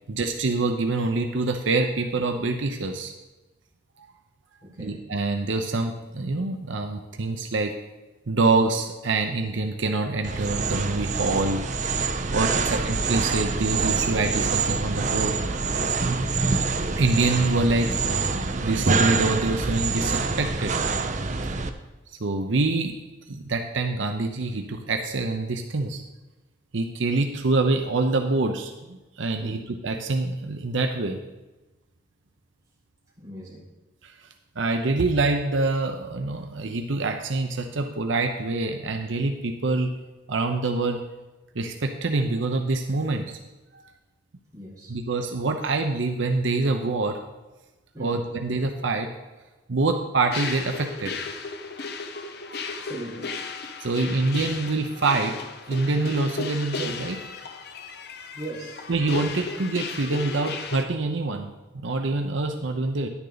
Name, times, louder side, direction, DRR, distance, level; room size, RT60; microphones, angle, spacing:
voice 1, 0.1-3.1 4.0-4.1 4.8-7.7 8.3-11.7 12.3-15.4 16.9-17.9 18.6-20.8 22.1-22.9 23.3-26.0 26.7-31.2 34.0-34.3 34.6-39.9 40.3-41.0 41.5-43.4 43.7-43.8 44.9-47.2 48.0-49.1 49.7-51.2 53.8-55.3 55.7-57.2 58.9-61.5 61.8-63.1, right 3 dB, 75° right, 5 dB, 0.7 m, -25 dB
voice 2, 4.6-5.0 12.5-12.7 16.0-16.4 29.4-29.6 33.2-33.7 44.5-45.0 47.9-48.2 52.8-53.4 58.3-58.9, right 1 dB, 15° right, -6 dB, 3.9 m, -39 dB
sound 1, 10.2-21.7, right 4 dB, 40° right, 0.7 m, -26 dB
sound 2, 50.3-60.8, left 4 dB, 55° left, 0.8 m, -35 dB
10.5 x 9.7 x 4.0 m, 1.1 s
head